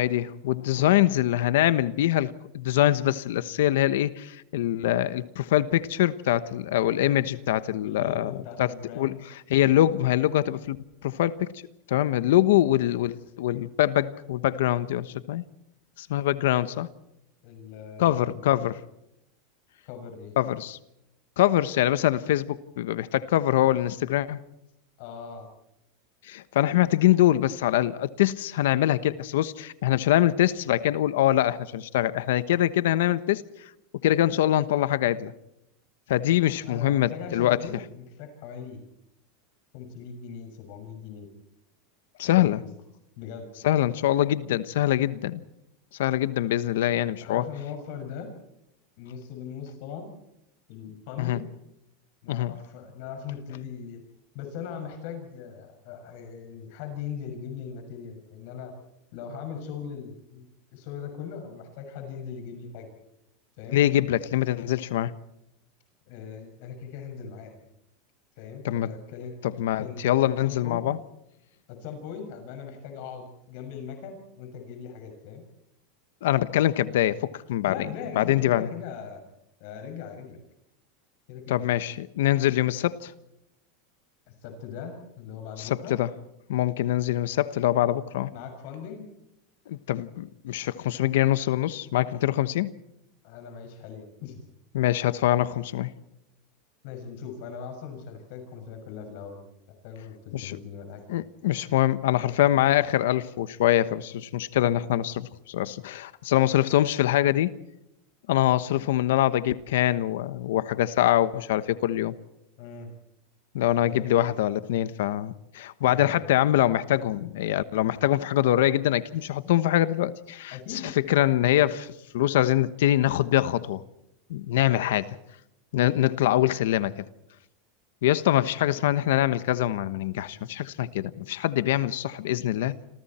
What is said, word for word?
دي، والديزاينز اللي هنعمل بيها الديزاينز بس الاساسيه اللي هي الايه البروفايل بيكتشر بتاعت او الايمج بتاعت ال بتاعت هي اللوجو. ما هي اللوجو هتبقى في البروفايل بيكتشر، تمام. اللوجو والباك والباك جراوند دي ولا اسمها اسمها باك جراوند صح؟ كفر كفر كفرز كفرز يعني مثلا الفيسبوك بيبقى بيحتاج كفر، هو الانستجرام. اه فاحنا محتاجين دول بس على الاقل. التيست هنعملها كده، بس بص احنا مش هنعمل تيست بعد كده نقول اه لا احنا مش هنشتغل، احنا كده كده هنعمل تيست وكده كده ان شاء الله هنطلع حاجه عدله، فدي مش مهمه دلوقتي. محتاج حوالي خمسمية جنيه سبعمية جنيه. سهله بجد، سهله ان شاء الله جدا، سهله جدا سهله جدا باذن الله، يعني مش حوار. الموفر ده نص بالنص طبعا الفندق نعرف نعرف نبتدي، بس انا محتاج حد ينزل يجيب لي الماتيريال، لان انا لو هعمل شغل الشغل ده كله محتاج حد ينزل يجيب لي حاجه. ليه يجيب لك؟ ليه ما تنزلش معاه؟ آه انا كده كده هنزل معاه، فاهم؟ طب ما طب ما يلا ننزل مع بعض. at some point هبقى انا محتاج اقعد جنب المكن وانت تجيب لي حاجات، فاهم؟ انا بتكلم كبدايه، فكك من بعدين، بعدين دي بعدين كده رجع رجلك. طب ماشي، ننزل يوم السبت. السبت ده اللي هو بعد السبت ده ممكن ننزل يوم السبت اللي هو بعد بكره. معاك فاندنج؟ انت مش خمسمية جنيه نص بالنص؟ معاك ميتين وخمسين؟ انا معيش حاليا. ماشي هدفع انا خمسمية. ماشي نشوف. انا اصلا مش هنحتاج خمسمية كلها في الاول، مش مش مهم. انا حرفيا معايا اخر ألف وشويه، فبس مش مشكله ان احنا نصرف خمسمية. بس انا ما صرفتهمش في الحاجه دي، انا هصرفهم ان انا اقعد اجيب كان وحاجه ساقعه ومش عارف ايه كل يوم. امم لو انا هجيب لي واحده ولا اتنين ف وبعدين حتى يا عم لو محتاجهم، يعني لو محتاجهم في حاجه ضروريه جدا اكيد مش هحطهم في حاجه دلوقتي. بس الفكره ان هي فلوس عايزين نبتدي ناخد بيها خطوه، نعمل حاجه، نطلع اول سلمه كده. يا اسطى ما فيش حاجه اسمها ان احنا نعمل كذا وما ننجحش، ما فيش حاجه اسمها كده. ما فيش حد بيعمل الصح باذن الله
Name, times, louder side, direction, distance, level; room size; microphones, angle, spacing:
voice 1, 0.0-9.1 9.5-10.8 11.0-11.5 11.9-15.4 16.0-16.9 18.0-18.8 20.4-20.8 21.4-24.4 26.3-33.4 34.0-35.3 36.1-37.6 42.2-42.6 43.6-45.4 46.0-47.4 51.2-51.4 52.3-52.6 63.7-65.1 68.6-68.9 69.4-71.0 76.2-77.9 78.1-78.7 81.5-83.1 85.6-85.7 86.0-86.1 86.5-88.3 89.7-92.7 94.7-95.9 100.3-100.6 101.1-107.5 108.3-112.1 113.5-120.6 121.1-123.8 124.3-125.0 125.7-127.0 128.0-132.7, left 13 dB, 85° left, 1.2 m, -24 dB
voice 2, 7.8-9.2 17.4-18.5 19.8-20.4 25.0-25.5 36.6-38.8 39.7-41.3 42.4-42.7 43.2-43.5 47.1-48.3 49.0-50.1 50.7-51.5 52.2-54.0 54.3-58.7 59.1-62.9 63.6-63.8 66.1-67.5 68.4-69.3 69.8-70.8 71.7-75.4 77.7-79.2 79.6-80.4 81.3-81.7 84.4-86.0 88.3-89.1 93.2-94.4 96.8-99.5 99.8-101.0 112.6-112.9 113.8-114.2 115.9-116.1 120.5-120.9 124.7-124.8, left 7 dB, 55° left, 6.4 m, -39 dB
27.5 x 27.0 x 4.4 m
supercardioid pair, 155°, 0 cm